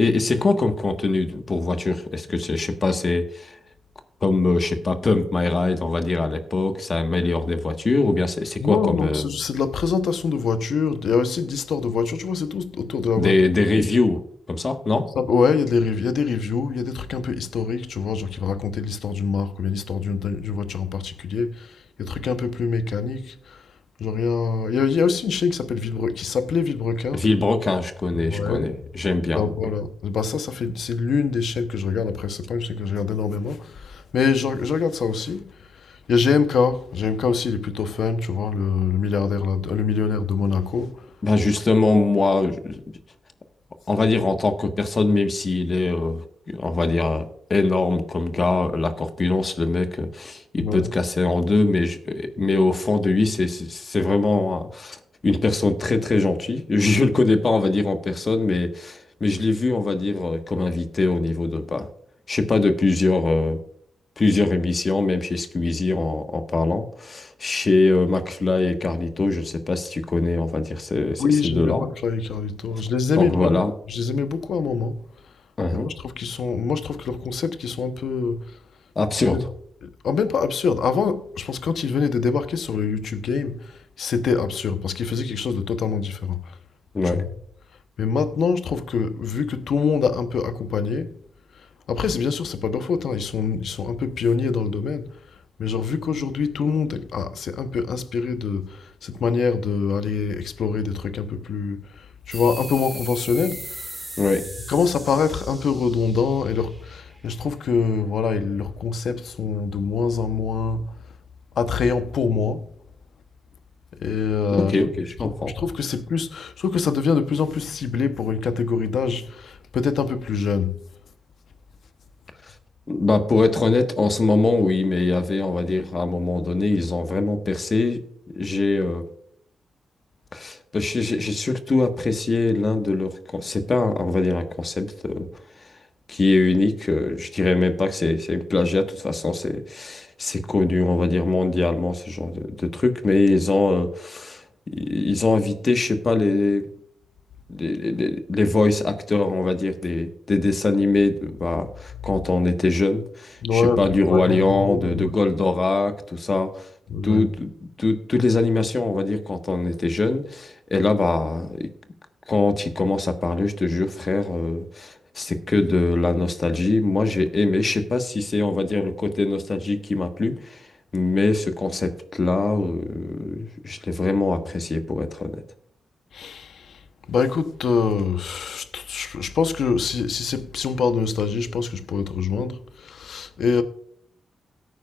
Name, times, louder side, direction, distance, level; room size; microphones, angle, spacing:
voice 1, 0.0-3.6 4.2-9.2 13.2-14.2 14.5-15.1 27.1-29.4 41.2-42.8 43.9-61.9 62.3-63.6 64.2-71.8 73.2-73.7 75.6-75.9 78.9-79.4 86.9-87.2 104.2-104.5 114.5-115.5 122.9-128.0 128.4-129.1 130.3-135.3 135.6-135.7 136.1-146.7 147.5-156.7 157.0-157.5 157.8-161.7 162.3-170.6 170.9-175.4, left 3 dB, 40° left, 1.4 m, -22 dB
voice 2, 8.6-13.4 15.1-23.7 24.0-27.2 28.2-28.8 29.4-41.1 50.6-50.9 70.9-73.6 73.9-75.0 75.8-78.6 79.3-79.4 79.8-86.6 87.0-87.2 88.0-91.2 91.5-95.2 95.6-104.0 104.7-110.9 111.5-112.6 114.0-115.0 115.2-120.8 153.4-155.1 156.9-157.3 176.1-176.8 177.1-183.6, left 5 dB, 80° left, 0.9 m, -24 dB
sound 1, 102.3-107.5, right 1 dB, 10° right, 1.7 m, -38 dB
17.5 x 9.4 x 2.4 m
cardioid pair, 85°, 0 cm